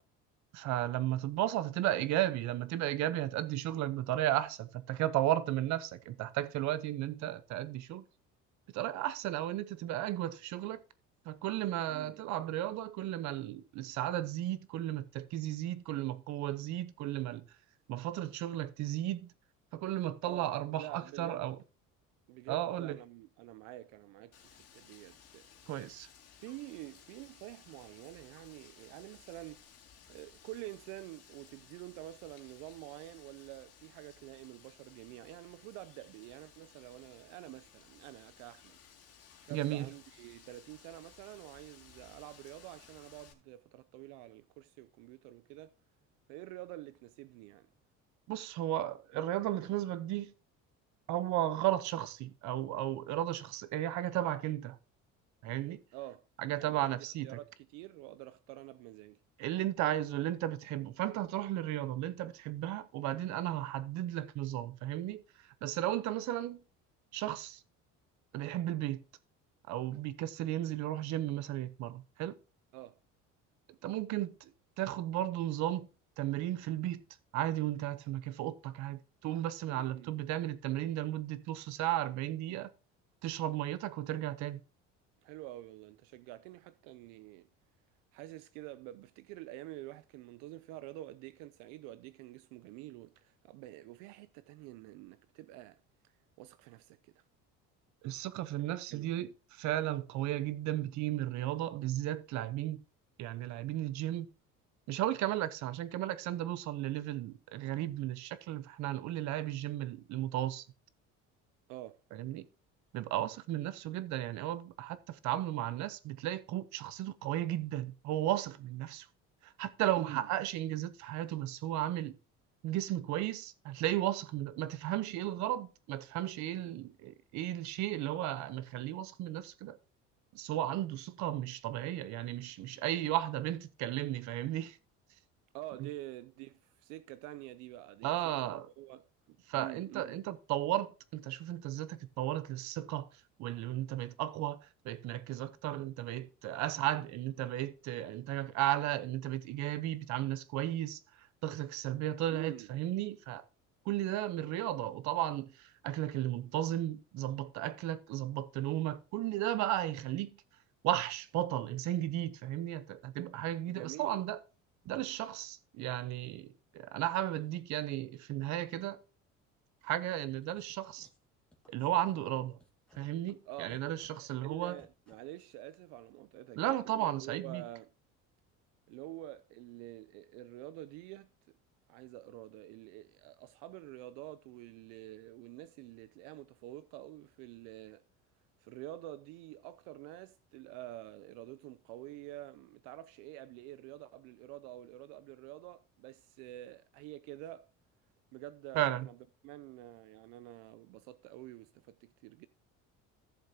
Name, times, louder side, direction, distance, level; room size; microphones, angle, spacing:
voice 1, 0.5-8.0 8.7-10.8 11.2-17.4 17.9-19.3 19.7-21.6 22.5-23.0 25.7-26.1 39.5-39.9 48.3-50.3 51.1-54.8 55.4-55.8 56.4-57.4 59.4-66.6 67.1-67.6 68.3-69.0 69.7-72.4 73.8-74.5 74.8-75.9 76.2-77.0 77.3-82.7 83.2-84.6 98.0-102.8 103.2-104.3 104.9-110.7 112.1-112.5 112.9-119.1 119.4-122.2 122.6-129.8 130.3-134.8 135.8-135.9 138.0-138.7 139.5-143.1 143.4-153.4 153.8-160.3 160.8-164.4 164.9-169.0 169.8-171.1 171.7-172.6 172.9-174.8 176.6-177.6 198.7-199.1, right 14 dB, 65° right, 0.8 m, -34 dB
voice 2, 11.9-12.2 20.3-21.5 22.3-25.5 26.4-29.6 30.1-38.8 39.4-45.7 46.3-47.7 55.9-56.2 56.5-57.0 57.2-59.2 72.7-73.0 79.7-80.1 85.2-87.5 88.1-95.8 96.4-97.2 98.7-99.1 111.7-112.0 120.0-120.3 135.5-138.1 138.8-139.1 139.5-140.2 152.3-152.7 163.7-164.2 173.5-173.8 174.2-177.9 178.9-181.3 181.9-188.0 188.6-197.7 198.3-199.2 199.4-202.5, right 16 dB, 90° right, 0.5 m, -48 dB
Wind, 24.3-43.3, left 7 dB, 50° left, 2.5 m, -59 dB
sound 1, 169.9-170.0 170.3-170.7 171.0-171.2 171.5-173.0 173.3-173.4 173.7-175.1, equal, 5° left, 2.0 m, -62 dB
14.5 x 7.2 x 2.8 m
cardioid pair, 130°, 31 cm